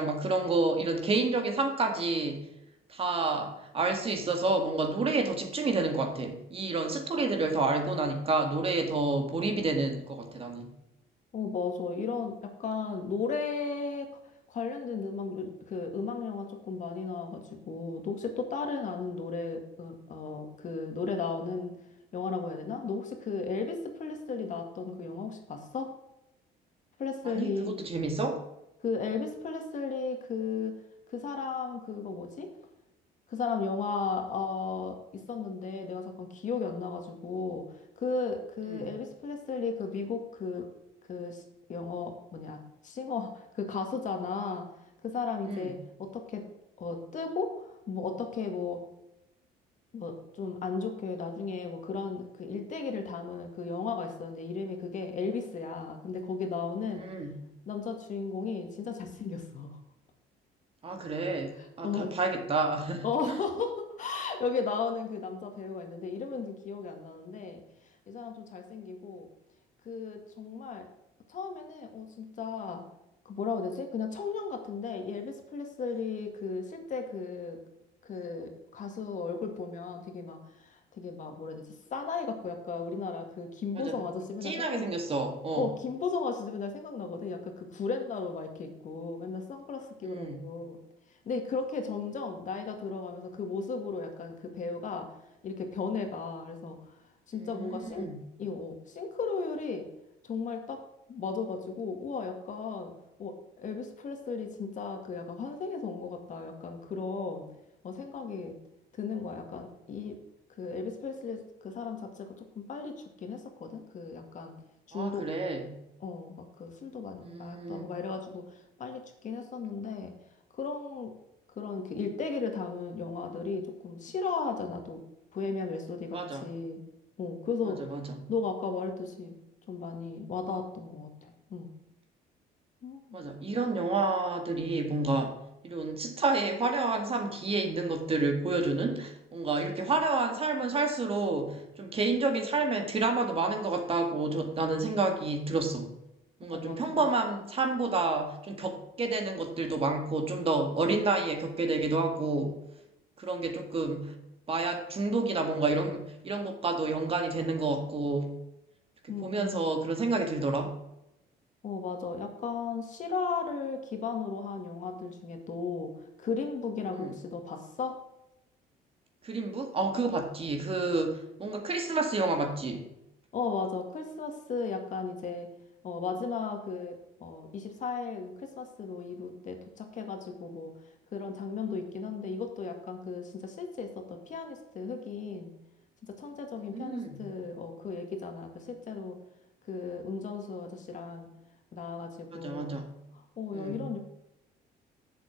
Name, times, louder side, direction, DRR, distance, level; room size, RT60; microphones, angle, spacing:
voice 1, 0.0-2.5 2.9-10.7 27.2-28.4 38.7-38.9 45.5-45.8 57.0-57.4 60.8-63.4 83.8-83.9 84.4-85.7 90.0-90.4 97.4-98.2 114.9-115.8 117.2-117.9 126.1-126.4 127.7-128.1 133.1-135.3 135.6-145.9 146.4-152.6 153.2-154.1 154.5-158.4 159.1-160.8 166.9-167.1 169.2-172.9 186.7-187.2 192.3-192.9 193.5-193.9, right 3 dB, 35° right, 6 dB, 1.9 m, -30 dB
voice 2, 11.3-14.1 14.5-21.7 22.1-25.9 27.0-27.8 28.8-30.7 31.1-32.5 33.3-34.9 35.3-37.7 38.0-40.7 41.1-41.4 41.7-42.6 42.8-44.6 45.0-46.4 46.8-48.8 49.9-57.0 57.7-59.8 61.5-62.1 63.0-67.6 68.1-69.3 69.9-70.9 71.3-72.8 73.3-77.6 78.0-80.4 80.7-81.6 81.9-84.8 85.6-90.8 91.3-95.1 95.4-96.8 97.3-98.1 98.4-99.9 100.2-100.8 101.1-102.9 103.2-107.4 107.8-108.5 109.0-110.2 110.6-114.5 114.9-115.3 116.0-120.1 120.5-121.1 121.6-125.0 125.3-126.8 127.2-127.8 128.3-129.3 129.7-131.7 132.8-133.2 146.5-147.1 159.1-159.6 161.6-165.9 166.2-167.9 173.3-175.5 175.8-180.7 181.1-185.5 186.0-189.2 189.7-191.3 191.7-192.8 193.4-194.0, left 5 dB, 45° left, 5 dB, 2.0 m, -35 dB
7.7 x 6.9 x 6.1 m, 0.87 s
cardioid pair, 110°, 17 cm